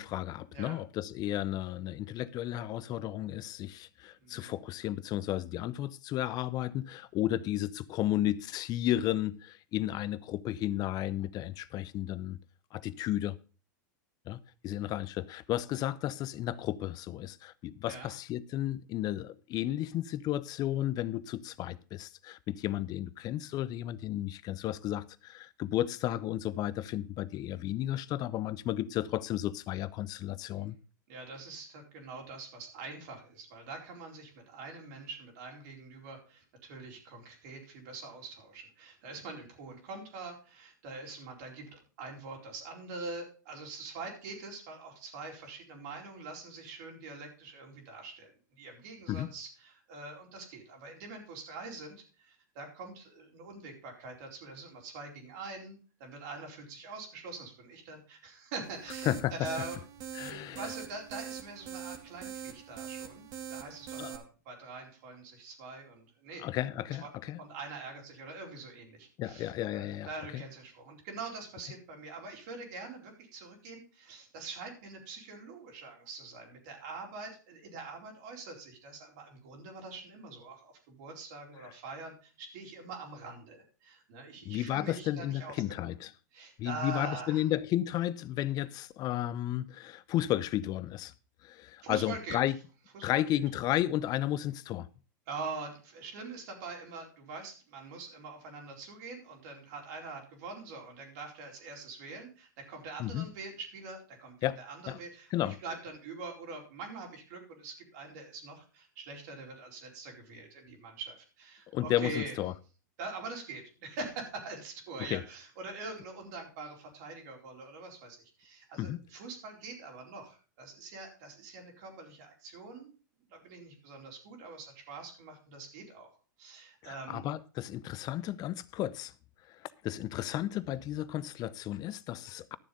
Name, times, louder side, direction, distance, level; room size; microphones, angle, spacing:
voice 1, 0.0-12.4 12.7-13.3 14.3-30.8 49.1-49.3 59.1-59.3 60.1-60.6 64.0-64.1 66.4-67.4 69.2-70.4 81.6-81.7 84.4-86.1 86.6-91.1 91.4-92.5 93.0-94.9 103.0-103.3 104.4-104.6 104.9-105.0 105.3-105.6 111.7-112.5 115.0-115.2 118.8-119.0 126.8-129.1 129.5-132.6, left 13 dB, 40° left, 0.7 m, -33 dB
voice 2, 4.2-4.6 17.9-18.2 31.1-59.1 59.4-59.8 60.3-63.2 63.5-66.4 67.0-67.1 67.4-85.9 86.3-87.4 91.8-92.4 92.9-93.4 95.3-112.4 113.0-122.9 123.3-126.1 126.4-127.2, right 3 dB, 60° right, 4.4 m, -44 dB
sound 1, 58.6-64.2, right 8 dB, 45° right, 2.1 m, -43 dB
12.0 x 7.1 x 5.3 m
hypercardioid pair, 100°, 10 cm